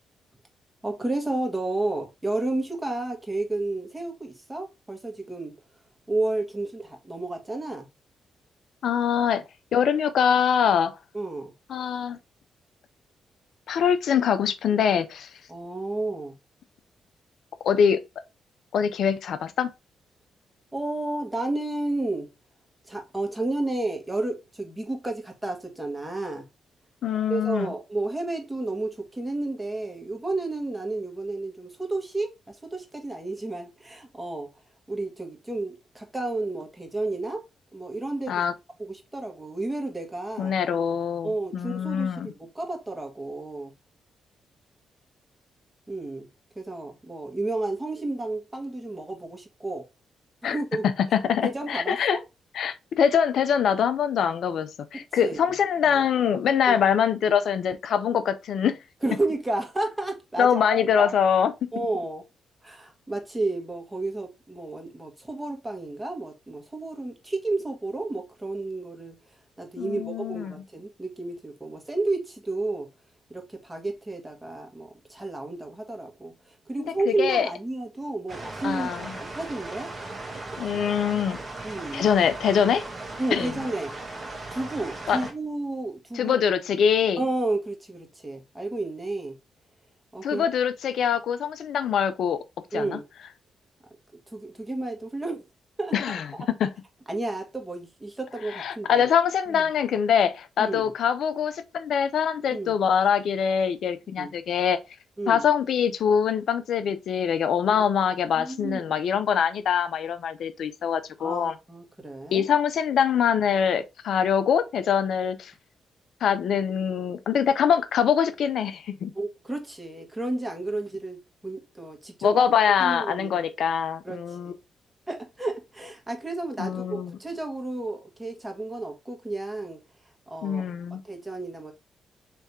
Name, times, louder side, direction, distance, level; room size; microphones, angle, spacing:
voice 1, 0.8-5.5 6.1-7.9 11.1-11.5 15.5-16.3 20.7-22.3 22.8-26.4 27.3-34.5 34.9-37.4 37.7-38.4 38.8-40.5 41.2-43.7 45.9-46.3 46.5-49.8 50.4-50.9 51.4-52.2 54.9-55.4 55.9-56.0 56.7-56.9 59.0-61.1 61.7-62.2 62.6-69.2 69.6-72.9 73.3-78.9 79.1-79.9 81.6-82.1 83.2-83.9 84.5-86.4 87.2-89.4 90.1-90.5 92.7-93.1 94.3-95.4 95.8-96.0 96.3-96.4 97.1-99.1 99.5-99.7 100.6-100.8 102.5-102.8 104.1-104.3 105.2-105.4 107.7-107.9 108.4-109.0 111.2-112.5 119.1-122.4 122.8-123.5 124.0-124.4 125.1-129.8 130.3-130.6 131.0-131.7, right 2 dB, 20° right, 1.6 m, -31 dB
voice 2, 8.8-9.4 9.7-10.9 11.7-12.2 13.7-15.3 17.6-18.0 18.7-19.7 27.0-27.7 38.3-38.5 40.4-42.3 50.4-50.6 51.1-52.2 52.5-58.8 60.4-61.7 69.8-70.6 76.8-77.5 78.6-79.1 80.6-81.4 81.9-82.8 83.3-83.5 85.1-85.2 86.1-87.2 90.2-92.4 92.7-93.0 95.9-96.2 96.6-96.7 98.5-104.8 105.3-111.5 112.3-115.5 116.2-119.1 122.2-124.5 126.6-127.2 130.4-131.0, left 8 dB, 70° left, 0.5 m, -24 dB
sound 1, 78.3-85.3, right 2 dB, 40° right, 1.4 m, -37 dB
3.3 x 3.3 x 4.1 m
supercardioid pair, 50°, 0 cm